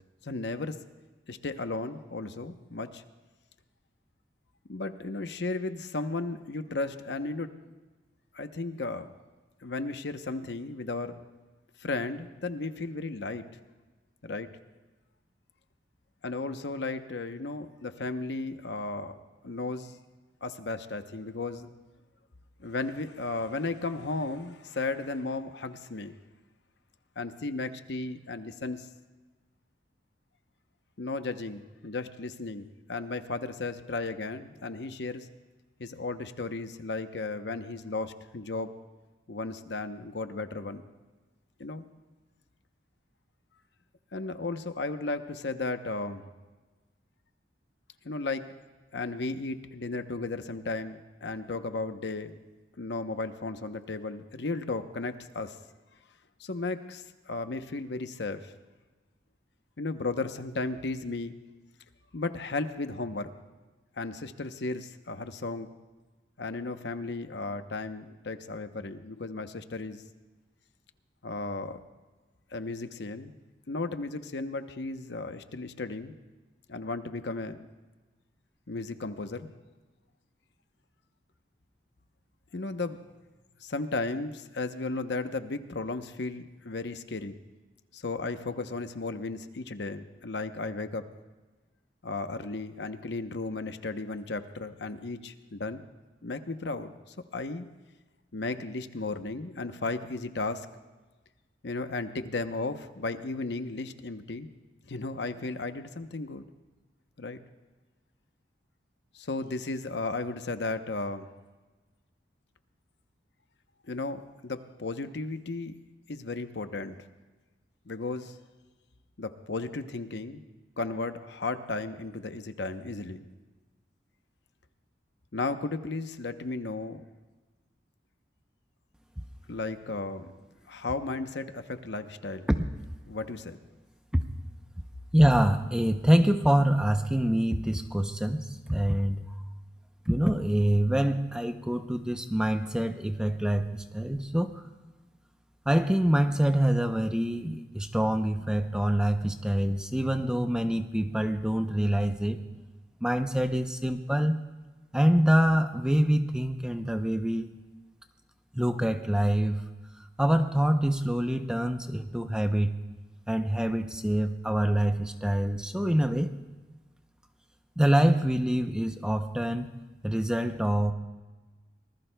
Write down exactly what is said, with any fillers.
So never s- stay alone also much, but you know share with someone you trust. And you know I think uh, when we share something with our friend, then we feel very light, right? And also like uh, you know the family uh, knows us best, I think, because when we uh, when I come home sad, then mom hugs me and she makes tea and listens, no judging, just listening. And my father says try again, and he shares his old stories, like uh, when he's lost job once then got better one, you know. And also I would like to say that um, you know like, and we eat dinner together sometime and talk about day, no mobile phones on the table, real talk connects us, so makes uh, me feel very safe. You know brother sometimes tease me but help with homework, and sister shares uh, her song. And you know family uh, time takes away worry, because my sister is uh, a musician, not a musician, but he is uh, still studying and want to become a music composer. You know the sometimes, as we all know, that the big problems feel very scary. So I focus on small wins each day, like I wake up uh, early and clean room and study one chapter, and each done make me proud. So I make list morning and five easy tasks, you know, and tick them off. By evening list empty, you know I feel I did something good, right? So this is uh, I would say that uh, you know the positivity is very important, because the positive thinking convert hard time into the easy time easily. Now could you please let me know, like uh, how mindset affect lifestyle? What you say? Yeah, eh, thank you for asking me these questions. And you know, eh, when I go to this mindset effect lifestyle, so I think mindset has a very strong effect on lifestyles, even though many people don't realize it. Mindset is simple, and the way we think and the way we look at life, our thought slowly turns into habit, and habits shape our lifestyle. So, in a way, the life we live is often result of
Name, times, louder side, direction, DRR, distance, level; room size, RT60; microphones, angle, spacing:
voice 1, 0.2-0.8 1.3-3.0 4.7-7.5 8.3-9.1 9.6-11.2 11.8-13.4 14.2-14.5 16.2-19.1 19.4-20.0 20.4-21.7 22.6-26.2 27.2-28.9 31.0-35.3 35.8-38.7 39.3-40.8 41.6-41.8 44.1-46.3 48.0-48.5 48.9-52.4 52.8-55.6 56.4-58.5 59.8-61.4 62.1-63.3 64.0-65.7 66.4-70.0 71.2-71.8 72.5-73.3 73.7-76.1 76.7-77.6 78.7-79.5 82.5-83.0 83.6-87.4 87.9-91.1 92.0-95.8 96.2-97.7 98.3-100.7 101.6-104.5 104.9-106.4 107.2-107.4 109.1-111.3 113.9-115.8 116.1-117.0 117.9-118.4 119.2-120.4 120.8-123.3 125.3-127.0 129.5-130.3 130.7-132.5 133.1-133.6, left 3 dB, 75° left, 9 dB, 0.8 m, -34 dB
voice 2, 135.1-139.3 140.1-144.6 145.7-152.4 153.0-154.4 154.9-157.5 158.5-159.6 160.2-162.7 163.3-166.3 167.8-169.7 170.0-170.9, equal, 5° right, 7 dB, 0.6 m, -25 dB
25.0 x 19.5 x 2.2 m, 1.2 s
head